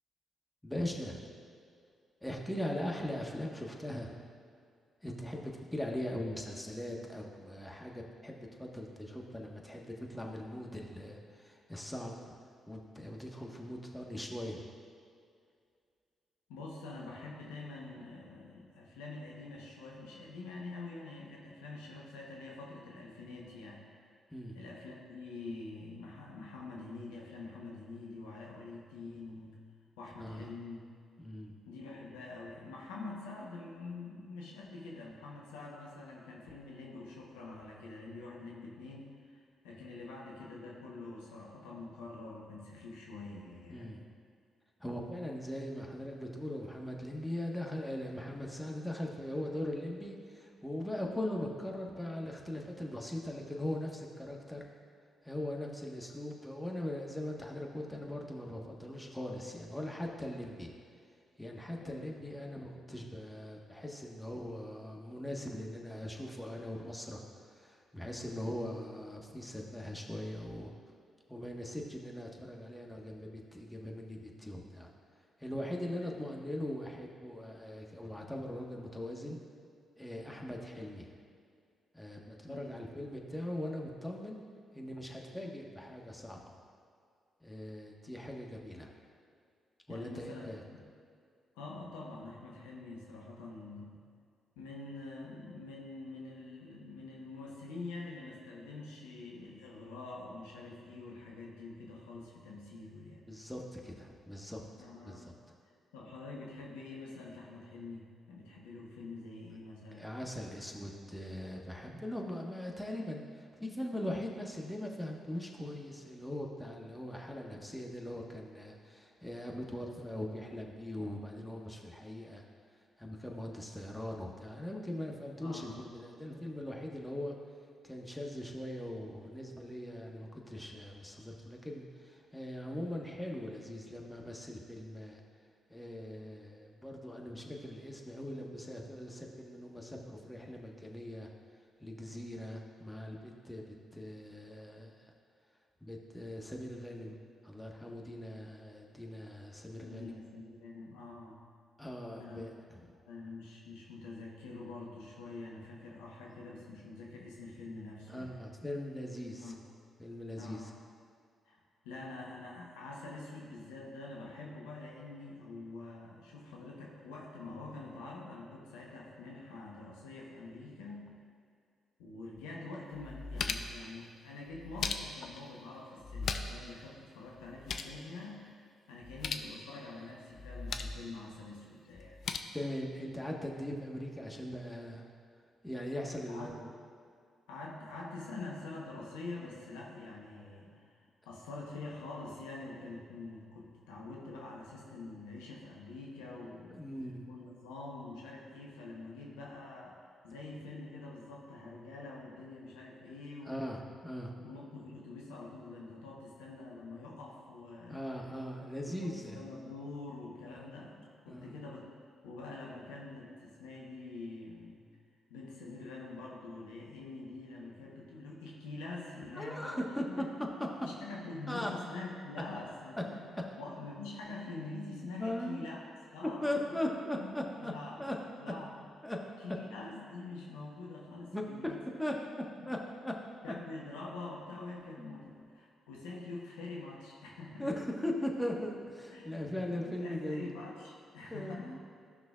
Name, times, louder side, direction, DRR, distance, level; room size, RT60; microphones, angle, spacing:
voice 1, 0.6-1.2 2.2-4.2 5.0-12.2 12.7-14.7 24.3-24.6 30.2-30.5 31.2-31.5 43.7-44.0 44.8-54.6 55.2-60.7 61.4-67.2 67.5-70.7 71.3-74.9 75.4-79.4 80.0-81.1 81.9-84.4 84.7-86.5 87.4-88.9 89.9-90.6 103.3-104.6 105.1-105.3 109.9-122.4 123.0-127.3 127.8-135.2 135.7-141.3 141.8-144.9 145.8-147.1 147.4-150.1 151.8-152.8 158.1-159.5 160.0-160.6 182.5-185.0 185.6-186.7 196.7-197.3 203.4-204.3 207.9-209.5 210.6-210.7 211.3-211.5 219.3-220.2 221.5-221.7 225.2-225.6 226.2-227.7 228.0-228.1 229.0-229.2 231.3-231.4 232.0-232.1 232.6-232.8 233.0-233.1 235.0-235.2 237.6-240.5 241.3-241.8, left 1 dB, 10° left, -1 dB, 1.5 m, -40 dB
voice 2, 16.5-23.8 24.5-29.5 30.0-30.8 31.7-43.9 61.8-62.1 76.0-76.2 82.5-82.7 89.9-90.9 91.5-93.9 94.6-103.3 104.8-105.2 105.9-110.1 125.4-125.8 149.7-151.4 152.2-152.5 153.1-158.4 159.4-159.6 160.4-160.8 161.4-171.1 172.0-178.6 178.9-182.2 186.3-186.5 187.5-196.8 197.3-203.6 204.4-208.3 208.8-211.9 212.2-214.8 215.3-219.8 220.1-220.2 220.8-223.2 223.6-225.8 226.1-227.3 227.6-228.0 228.4-228.9 229.4-231.8 233.4-237.7 239.1-241.8, left 3 dB, 80° left, -2 dB, 1.1 m, -46 dB
sound 1, 172.4-172.5 172.9-173.8 174.5-175.4 176.0-176.7 177.0-177.1 177.4-178.0 179.0-179.5 180.4-181.0 182.0-182.4, left 5 dB, 60° left, 0.5 m, -38 dB
14.5 x 6.0 x 2.5 m, 2.2 s
hypercardioid pair, 40°, 0 cm